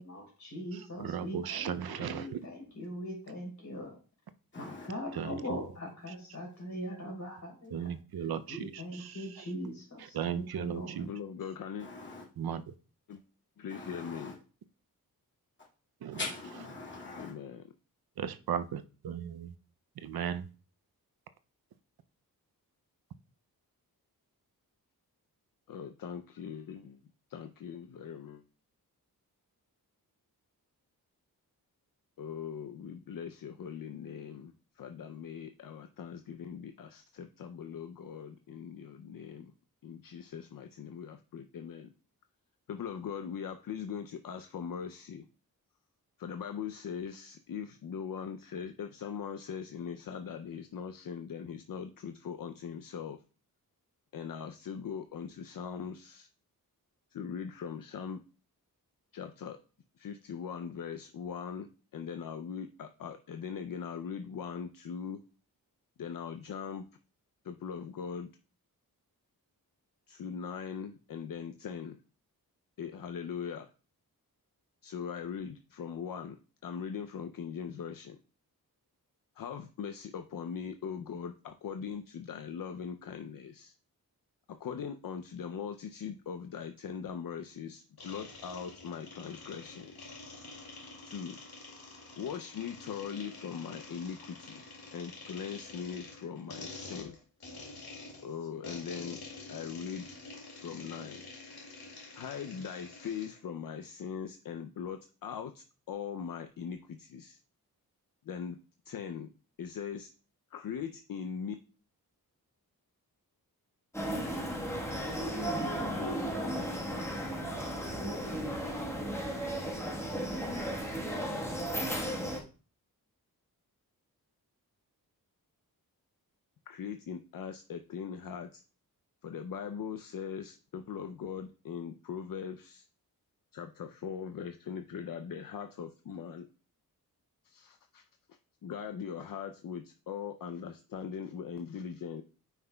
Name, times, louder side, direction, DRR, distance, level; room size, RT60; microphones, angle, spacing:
voice 1, 0.0-4.0 4.5-8.0 8.5-11.0, equal, 50° left, -1 dB, 3.0 m, -41 dB
voice 2, 0.7-2.4 5.1-5.6 6.1-6.2 7.7-9.5 10.0-11.1 12.4-12.6 16.0-16.2 18.2-19.5 20.0-20.5, right 8 dB, 80° right, 12 dB, 0.5 m, -36 dB
voice 3, 4.5-4.9 11.8-12.2 13.7-14.3 16.1-17.3, left 3 dB, 30° left, -4 dB, 2.1 m, -42 dB
voice 4, 11.0-11.9 13.1-13.2 13.6-14.3 17.2-17.6 25.7-27.0 27.3-28.4 32.2-39.5 39.8-41.9 42.7-45.2 46.2-53.2 54.1-56.3 57.1-58.2 59.1-59.6 60.0-65.2 66.0-66.9 67.4-68.3 70.1-72.0 72.8-73.7 74.8-76.4 76.6-78.2 79.4-83.7 84.5-90.2 91.0-91.4 92.2-94.6 94.9-97.2 98.2-99.2 99.5-100.1 100.5-101.2 102.1-107.4 108.2-108.6 108.9-109.3 109.6-110.1 110.5-111.5 126.7-128.6 129.2-132.9 133.5-136.5 137.4-138.0 138.6-142.2, left 7 dB, 65° left, 7 dB, 0.5 m, -40 dB
sound 1, 88.0-103.4, left 3 dB, 85° left, 2.2 m, -48 dB
sound 2, 113.9-122.4, equal, 5° left, 1.2 m, -35 dB
9.3 x 5.7 x 2.2 m, 0.36 s
wide cardioid pair, 175°, 37 cm